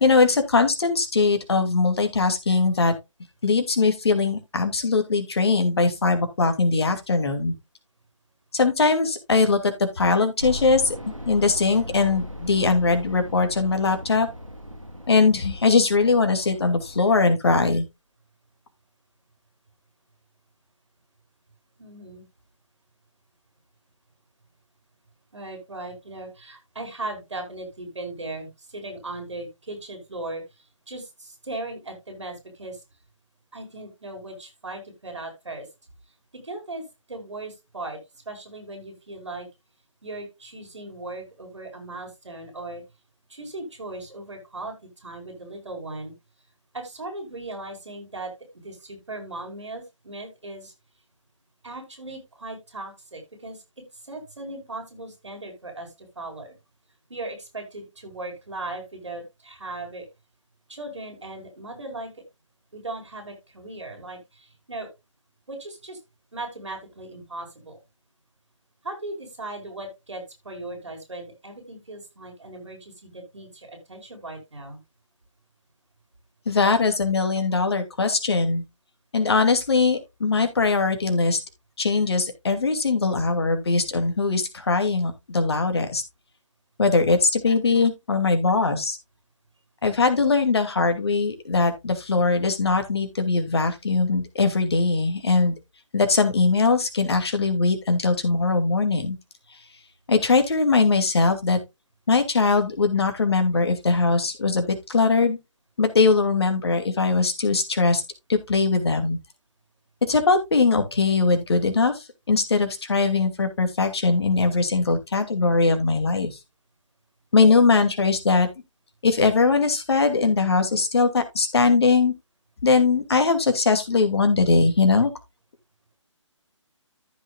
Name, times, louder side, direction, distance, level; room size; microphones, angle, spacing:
voice 1, 0.0-2.9 3.4-7.5 8.5-14.3 15.1-17.8 76.5-78.6 79.1-81.4 81.8-86.0 86.8-89.0 89.8-95.5 95.9-99.2 100.1-101.6 102.1-105.4 105.8-108.0 108.3-109.2 110.0-116.3 117.3-118.5 119.0-122.1 122.6-125.1, left 4 dB, 55° left, 2.5 m, -21 dB
sound 1, 10.4-17.2, left 1 dB, 85° right, 3.3 m, -38 dB
voice 2, 21.8-22.2 25.3-32.8 33.5-35.7 36.4-38.0 38.2-39.5 40.0-42.8 43.3-46.1 46.7-48.3 48.6-50.7 51.6-53.6 53.9-56.5 57.1-60.1 60.7-62.1 62.7-64.9 65.5-66.0 66.3-67.8 68.8-74.8, right 2 dB, 65° right, 4.8 m, -38 dB
14.5 x 6.2 x 2.4 m
figure-of-eight pair, 145°, 16 cm